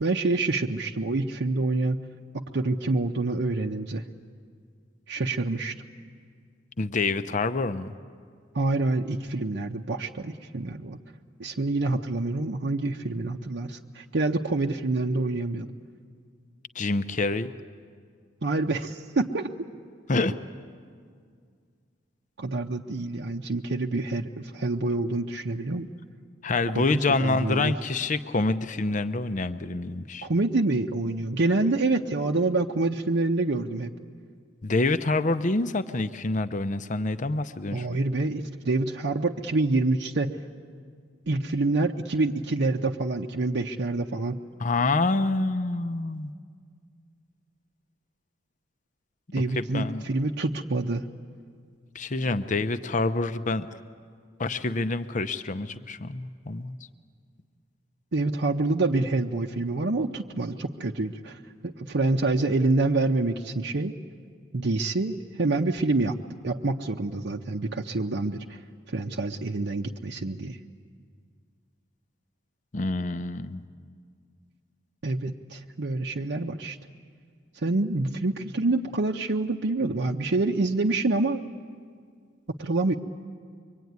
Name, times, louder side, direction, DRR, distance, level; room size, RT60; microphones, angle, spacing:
voice 1, 0.0-2.0 2.3-4.0 5.1-5.8 8.5-11.0 11.4-15.7 18.4-19.7 22.4-25.9 26.7-26.8 27.2-27.7 30.2-33.9 37.7-40.4 41.3-44.4 49.3-51.1 58.1-63.9 64.5-66.2 66.4-68.6 68.9-70.6 75.0-76.8 77.5-81.4 82.6-82.9, right 2 dB, 65° right, 1 dB, 0.8 m, -27 dB
voice 2, 6.8-7.9 16.7-17.5 20.1-20.3 26.4-30.3 34.6-38.0 44.6-46.3 49.5-50.0 51.9-53.8 54.4-56.8 72.7-73.6, left 3 dB, 40° left, 11 dB, 0.7 m, -27 dB
24.5 x 23.5 x 9.4 m, 2.1 s
head